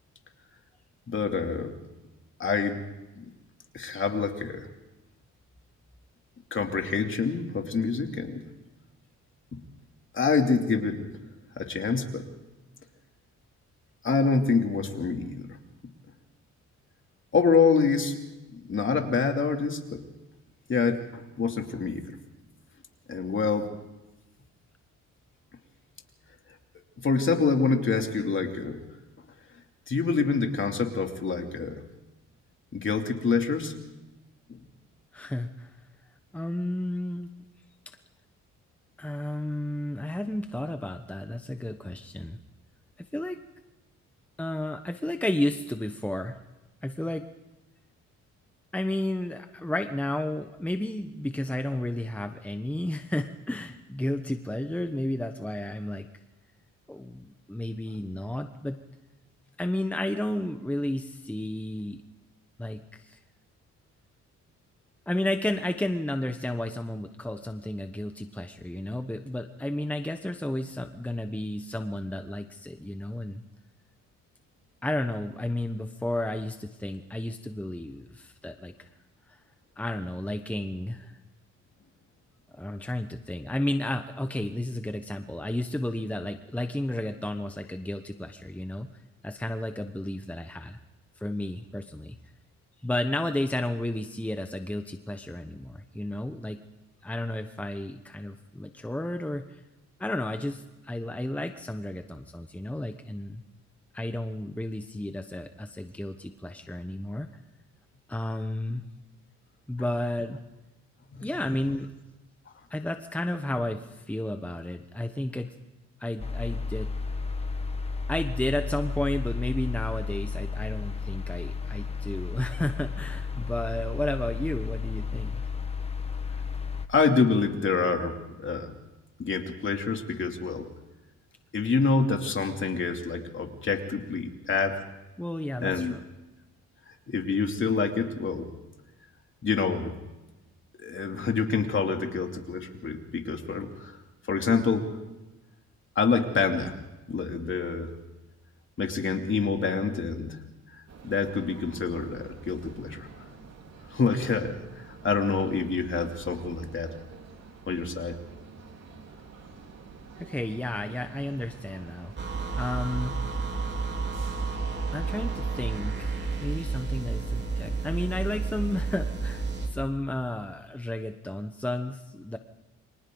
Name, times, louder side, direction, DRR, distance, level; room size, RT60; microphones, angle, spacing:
voice 1, 1.1-1.8 2.4-2.8 3.2-3.3 3.7-4.7 6.5-8.5 9.5-9.6 10.1-11.1 11.6-12.3 14.0-15.6 17.3-18.2 18.5-20.0 20.7-22.2 23.1-23.7 27.0-28.8 29.9-31.8 32.7-33.8 34.5-34.6 111.2-111.3 126.9-128.7 129.2-130.7 131.5-134.8 135.6-135.9 137.1-138.5 139.4-140.0 140.8-143.9 144.3-144.9 145.9-146.8 147.1-147.9 148.8-150.4 150.7-153.1 153.9-157.0 157.7-158.2, left 5 dB, 40° left, 3 dB, 2.9 m, -27 dB
voice 2, 35.1-35.7 36.3-37.3 39.0-42.4 43.0-43.4 44.4-46.4 46.8-47.2 48.7-56.1 56.9-58.8 59.6-62.0 62.6-63.2 65.1-73.4 74.8-78.9 79.8-81.1 82.5-88.9 89.2-90.8 91.2-92.2 92.8-96.6 97.0-99.6 100.0-103.4 103.9-107.3 108.1-108.9 109.7-110.4 111.2-111.9 112.7-115.5 116.0-116.9 118.1-125.4 135.2-136.0 160.2-162.1 162.5-163.2 164.9-172.4, left 1 dB, 5° left, 7 dB, 1.1 m, -32 dB
sound 1, 116.2-126.9, left 5 dB, 20° left, 1.3 m, -33 dB
sound 2, 150.9-166.5, right 4 dB, 60° right, 4.0 m, -47 dB
sound 3, 162.2-169.7, right 4 dB, 35° right, 3.5 m, -31 dB
29.0 x 25.0 x 3.9 m, 1.0 s
cardioid pair, 90°, 30 cm